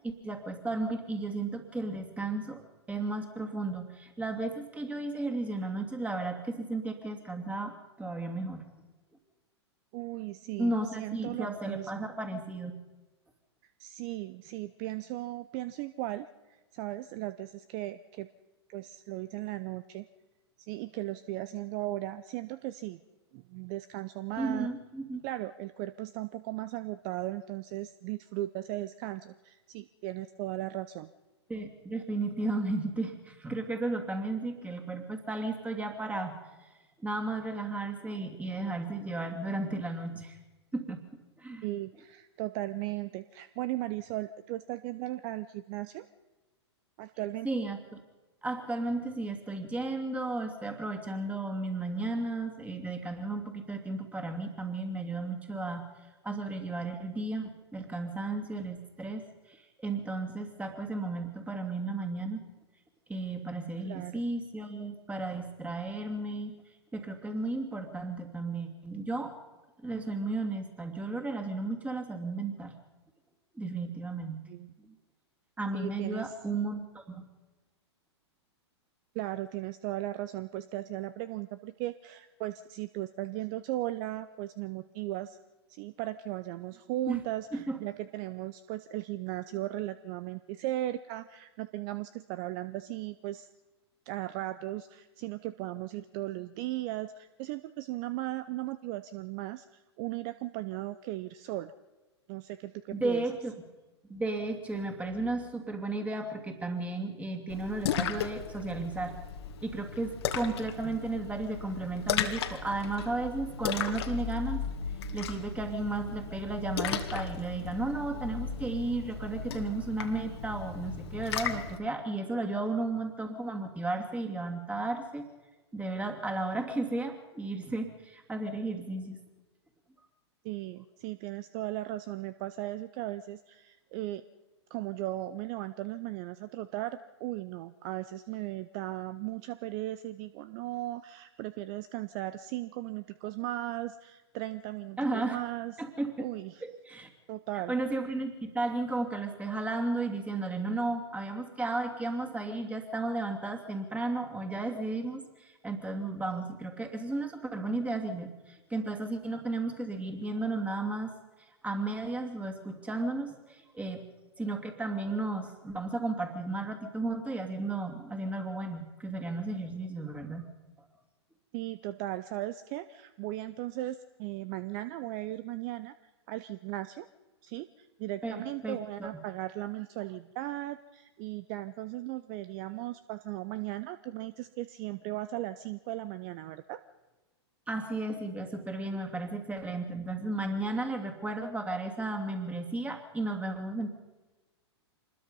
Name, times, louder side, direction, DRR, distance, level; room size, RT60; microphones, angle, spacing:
voice 1, 0.0-2.6 2.9-8.6 10.6-12.7 24.4-25.2 31.5-36.3 37.0-40.4 40.7-41.0 41.4-41.7 47.4-48.0 48.4-55.8 56.2-59.6 59.8-62.4 63.1-66.5 66.9-69.4 69.8-72.7 73.6-74.4 74.8-74.9 75.6-77.2 87.1-87.2 87.7-87.8 102.9-103.5 104.1-109.1 109.6-114.6 115.1-125.3 125.7-129.2 145.0-145.4 145.8-146.3 146.6-147.1 147.7-161.1 161.6-164.1 164.4-170.5 178.2-179.1 187.7-193.9, right 2 dB, 10° right, 5 dB, 2.7 m, -34 dB
voice 2, 9.9-12.1 13.6-18.3 18.7-20.1 20.6-23.0 23.3-24.7 25.2-31.1 41.6-46.1 47.0-47.5 63.8-64.2 74.5-74.7 75.7-76.3 79.1-85.4 85.7-93.5 94.1-101.7 102.3-103.2 130.4-134.2 134.7-145.8 146.2-146.6 147.3-147.7 171.5-175.9 176.3-177.1 177.4-186.8, right 16 dB, 40° right, 14 dB, 0.7 m, -37 dB
Splash splatter, 107.5-121.8, left 7 dB, 65° left, 2.0 m, -36 dB
25.0 x 20.5 x 5.5 m, 1.2 s
hypercardioid pair, 110°, 15 cm